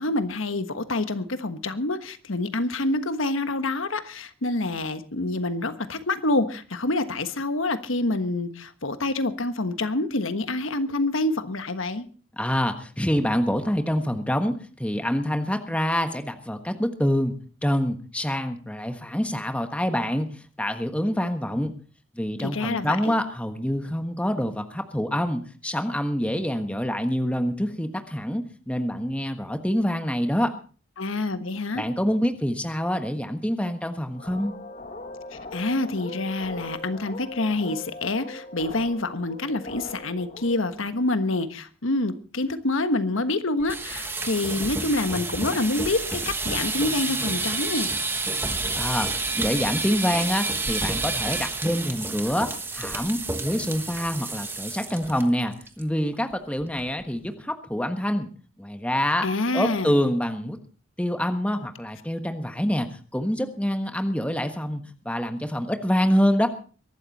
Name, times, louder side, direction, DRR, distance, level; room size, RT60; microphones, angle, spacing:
voice 1, 0.0-12.1 22.4-23.1 31.0-31.8 35.5-47.9 59.2-60.0, left 2 dB, 75° left, 10 dB, 1.4 m, -27 dB
voice 2, 12.4-17.3 17.6-21.7 22.2-30.5 31.7-34.5 48.8-58.3 58.6-59.3 59.5-60.6 61.0-66.5, equal, 5° left, 7 dB, 1.3 m, -26 dB
sound 1, 34.2-40.7, left 1 dB, 35° left, 1.5 m, -40 dB
sound 2, 43.6-55.2 55.5-55.8 56.1-56.2 56.6-57.0, right 3 dB, 10° right, 1.2 m, -29 dB
22.5 x 12.0 x 4.2 m, 0.39 s
head